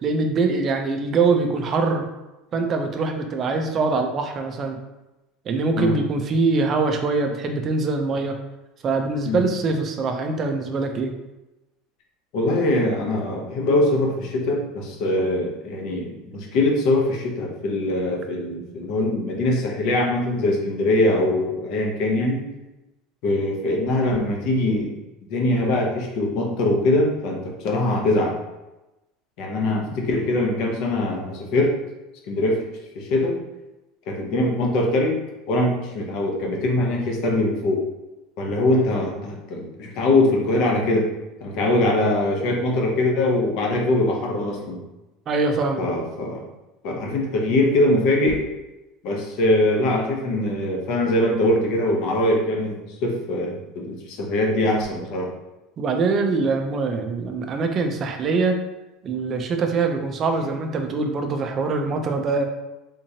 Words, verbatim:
لان الدنيا يعني الجو بيكون حر، فانت بتروح بتبقى عايز تقعد على البحر مثلا، ان ممكن مم. بيكون فيه هوا شويه، بتحب تنزل الميه. فبالنسبه لي مم. الصيف الصراحه، انت بالنسبه لك ايه؟ والله انا بحب قوي السفر في الشتاء، بس آه، يعني مشكله السفر في الشتاء في ال في ال في اللي هو المدينه الساحليه عامه زي اسكندريه او ايا كان يعني، في, في انها لما تيجي الدنيا بقى تشتي وتمطر وكده، فانت بصراحه هتزعل. يعني انا افتكر كده من كام سنه لما سافرت اسكندريه في في الشتاء، كانت الدنيا بتمطر تلج، وانا ما كنتش متعود، كانت بترمي علينا اكياس تلج من فوق. فاللي هو انت انت انت أنت مش متعود في القاهره على كده، انت متعود على شويه مطره كده وبعدها الجو بيبقى حر اصلا. ايوه ف... فاهم. ف... فعارف انت تغيير كده مفاجئ. بس آه، لا انا شايف ان آه، فعلا زي ما انت قلت كده ومع رايك، يعني إن الصيف آه، في السفريات دي احسن بصراحه. وبعدين الم- الاماكن الساحليه الشتاء فيها بيكون صعب زي ما انت بتقول برضه، في حوار المطره ده.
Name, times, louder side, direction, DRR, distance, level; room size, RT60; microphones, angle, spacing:
voice 1, 0.0-2.0 2.5-4.8 5.5-8.3 8.8-11.1 45.3-45.8 55.8-58.6 59.0-62.4, right 4 dB, 25° right, 5 dB, 0.4 m, -23 dB
voice 2, 12.3-22.5 23.2-24.9 25.3-28.4 29.4-31.7 32.3-32.6 33.0-33.4 34.1-35.2 35.5-37.9 38.4-41.1 41.4-44.8 45.8-46.5 46.8-48.5 49.0-55.3, left 1 dB, 50° left, 0 dB, 0.7 m, -22 dB
3.6 x 2.9 x 2.7 m, 1.0 s
cardioid pair, 165°, 0 cm